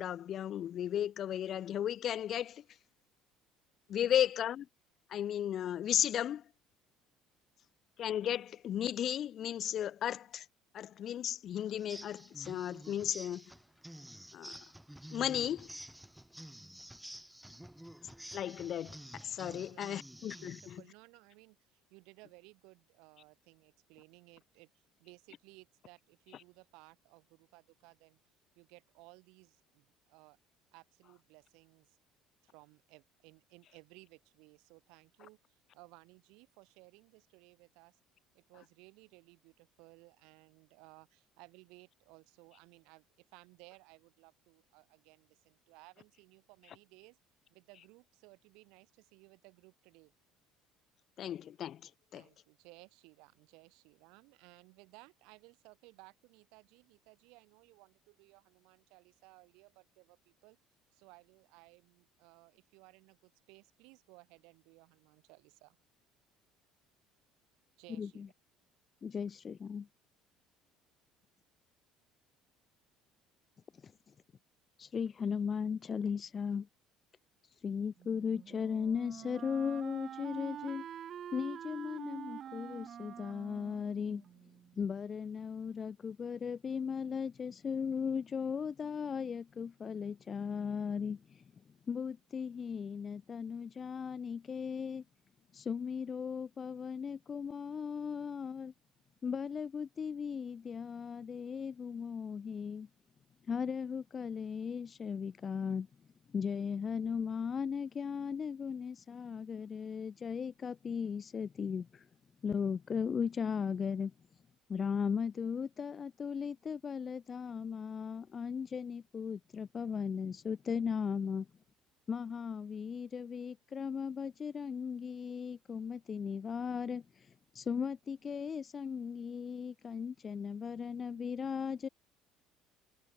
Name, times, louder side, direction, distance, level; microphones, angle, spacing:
voice 1, 0.0-2.6 3.9-4.7 5.1-6.4 8.0-10.5 10.7-13.4 14.3-14.6 15.1-15.7 18.3-20.8 51.2-52.2, left 10 dB, 40° left, 1.0 m, -35 dB
sound 1, 11.8-20.8, right 1 dB, ahead, 1.3 m, -50 dB
voice 2, 19.4-19.9 20.3-24.7 25.0-28.2 28.6-30.4 30.7-32.0 32.4-38.0 38.3-47.2 47.5-50.1 52.1-60.6 60.9-65.8 67.8-68.2, right 26 dB, 85° right, 6.1 m, -60 dB
voice 3, 68.0-68.3 69.0-69.9 73.8-73.9 74.8-76.7 77.6-80.9 81.3-84.2 84.8-91.4 91.9-95.0 95.5-98.7 99.2-102.9 103.5-105.9 106.3-112.1 112.4-114.1 114.7-121.5 122.1-131.9, left 6 dB, 25° left, 0.6 m, -37 dB
Wind instrument woodwind instrument, 78.0-84.8, right 9 dB, 40° right, 1.8 m, -47 dB
cardioid pair, 155°, 0 cm